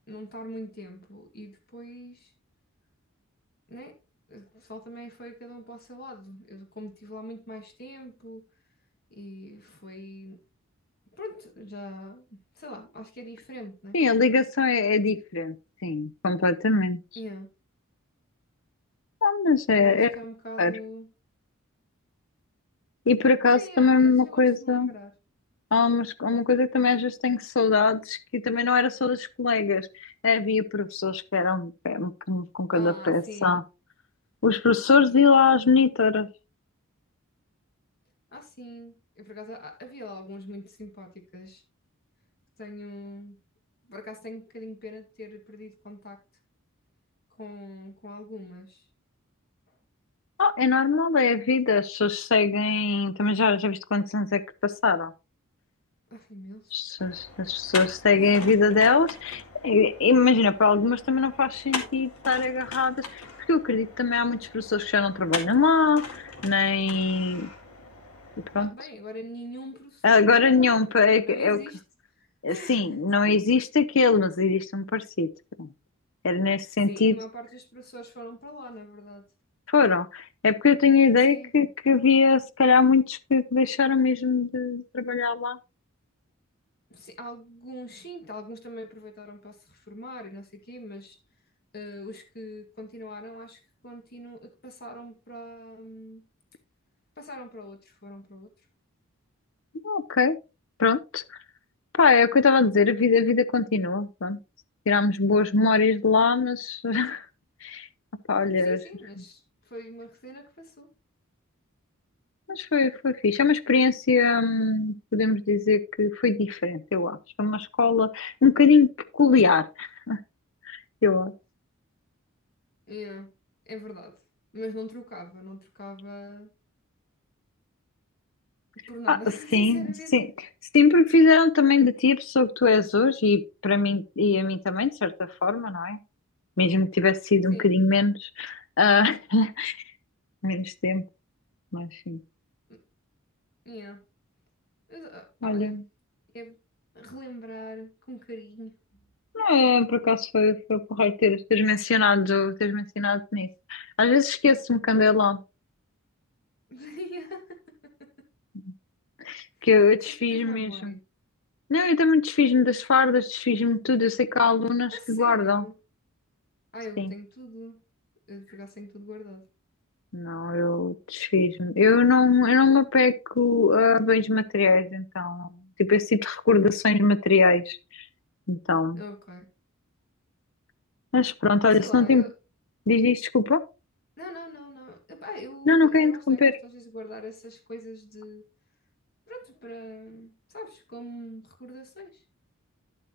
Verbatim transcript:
não estar muito tempo e depois, né? O pessoal também foi cada um para o seu lado. Eu, como estive lá muito mais tempo e foi. Pronto, já. Sei lá, acho que é diferente, né? Sim, a ligação é, é diferente, sim, completamente. Yeah. Ah, mas é, é, é um bocado. E por acaso Sim, também é uma coisa. Há uma, há uma coisa que também às vezes tenho saudades, que também não era só dos colegas. Havia professores que eram com, com cada ah, peça. Sim. Os professores e lá as monitoras. Ah, sim. Eu, por acaso, havia lá algumas muito simpáticas. Tenho. Por acaso tenho um bocadinho de pena de ter perdido contacto com, com algumas. Oh, é normal, é a vida. As pessoas seguem. Também já, já viste quantos anos é que passaram? Ai, meu As pessoas, as pessoas seguem a vida delas. E, imagina, para algumas também não faz sentido estar agarradas, porque eu acredito que também há muitas pessoas que já não trabalham lá, nem. E pronto. Bem, agora nenhum professor. Agora nenhum. É, é o que, sim, não existe aquele, mas existe um parecido. Era nesse sentido. Sim, a maior parte dos professores foram para lá, na verdade. Foram. É porque eu tenho a ideia que, que havia, se calhar, muitos que deixaram mesmo de trabalhar lá. Sim, alguns sim, alguns também aproveitaram para se reformar e não sei o quê, mas uh, os que continuaram, acho que continuam, passaram para um, passaram para outro, foram para outro. Ok, pronto. Pá, é o que eu estava a dizer, a vida, a vida continua. Pronto. Tirámos boas memórias de lá, mas. Pá, olha. Sim, sim, mas foi uma cena que passou. Mas foi, foi fixe. É uma experiência, hum, podemos dizer que foi diferente, eu acho. É uma escola um bocadinho peculiar, eu acho. É, é verdade. Mas não trocava, não trocava por nada. Ah, sim, sim. Sim, porque fizeram também de ti a pessoa que tu és hoje e para mim e a mim também, de certa forma, não é? Mesmo que tivesse sido um Sim. bocadinho menos, ah, menos tempo, mas sim. Yeah. Mas, ah, Olha, é relembrar com carinho. não é, por acaso foi, foi porreiro teres, teres mencionado, teres mencionado nisso. Às vezes esqueço-me quando é lá, que eu, eu desfiz Fiz mesmo. memória. Não, eu também desfiz-me das fardas, desfiz-me de tudo. Eu sei que há alunas A que guardam. sério? Ah, eu Sim. tenho tudo. Eu por acaso tenho tudo guardado. Não, eu desfiz-me. Eu não, eu não me apego a bens materiais, então. Tipo, esse tipo de recordações materiais. Então. Ok. Mas pronto, olha, Sei se não lá, tem. eu. Diz isto, desculpa. Não, não, não, não. Epá, eu, Não, não quero eu não sei, interromper. gosto às vezes de guardar essas coisas de. Pronto, para. Sabes, como recordações.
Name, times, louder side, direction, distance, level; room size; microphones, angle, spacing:
voice 1, 0.1-2.3 3.7-3.9 4.3-8.4 9.1-10.4 11.2-14.0 17.2-17.5 19.7-21.1 23.5-25.1 32.7-33.6 35.1-35.3 38.3-41.6 42.6-43.4 43.8-46.2 47.4-48.8 56.1-56.8 58.2-58.7 68.6-71.8 72.2-72.8 76.8-79.3 81.2-81.5 86.9-91.2 91.7-96.2 97.2-98.5 108.6-110.9 122.9-123.3 123.7-124.1 124.5-126.5 128.9-130.1 137.5-137.7 143.7-144.0 144.9-145.7 146.3-146.6 146.9-148.8 156.7-157.6 159.6-159.7 160.1-161.0 164.9-165.7 166.7-167.8 168.3-169.5 179.0-179.5 181.6-182.3 184.2-188.4 189.3-192.2, left 1 dB, 45° left, 2.0 m, -42 dB
voice 2, 13.9-15.5 15.8-17.0 19.2-20.1 20.6-20.7 23.1-24.9 25.7-33.6 34.4-36.3 50.4-55.1 56.7-63.2 63.5-67.5 68.5-68.7 70.0-71.6 72.4-75.3 75.6-75.7 76.2-77.1 79.7-85.6 99.8-100.4 100.8-101.2 102.0-104.4 104.9-107.2 107.6-107.9 108.3-108.8 112.5-118.9 119.1-120.2 120.7-121.3 129.1-129.2 129.5-129.9 130.1-130.3 130.7-135.1 135.4-136.0 136.6-139.8 140.4-141.0 141.7-142.2 145.4-145.8 149.3-155.4 159.2-161.0 161.7-165.7 167.0-167.1 170.1-175.5 175.8-177.8 178.5-179.0 181.1-182.2 182.9-183.6 185.7-186.5, left 4 dB, 65° left, 0.7 m, -22 dB
sound 1, 57.0-68.7, left 4 dB, 90° left, 2.1 m, -40 dB
11.0 x 7.7 x 3.0 m
head